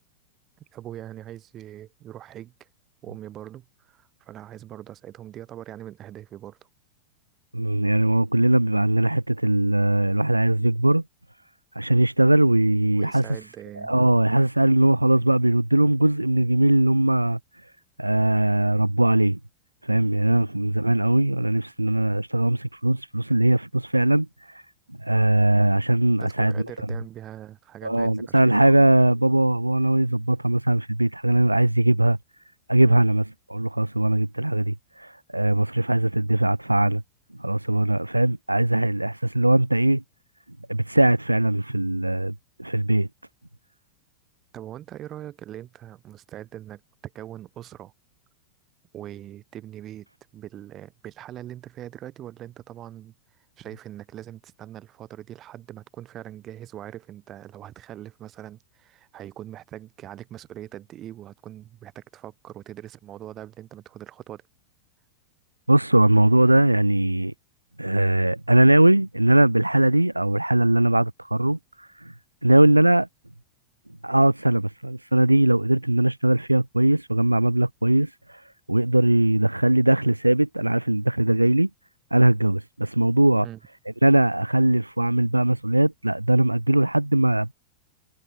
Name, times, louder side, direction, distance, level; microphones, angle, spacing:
voice 1, 0.6-2.7 3.0-6.6 12.9-13.9 26.2-28.9 32.8-33.0 44.5-47.9 48.9-50.1 50.3-53.1 53.6-64.4 83.4-83.6, right 12 dB, 30° right, 7.7 m, -41 dB
voice 2, 7.5-11.0 11.7-13.3 13.8-17.4 18.0-19.4 19.8-24.6 25.0-26.5 27.8-32.2 32.7-37.0 37.4-40.0 40.7-42.3 42.6-43.1 65.7-67.3 67.8-72.1 72.4-73.1 74.0-78.4 78.7-81.7 82.1-83.5 84.0-87.5, right 1 dB, 85° right, 1.1 m, -20 dB
figure-of-eight pair, 90°, 0 cm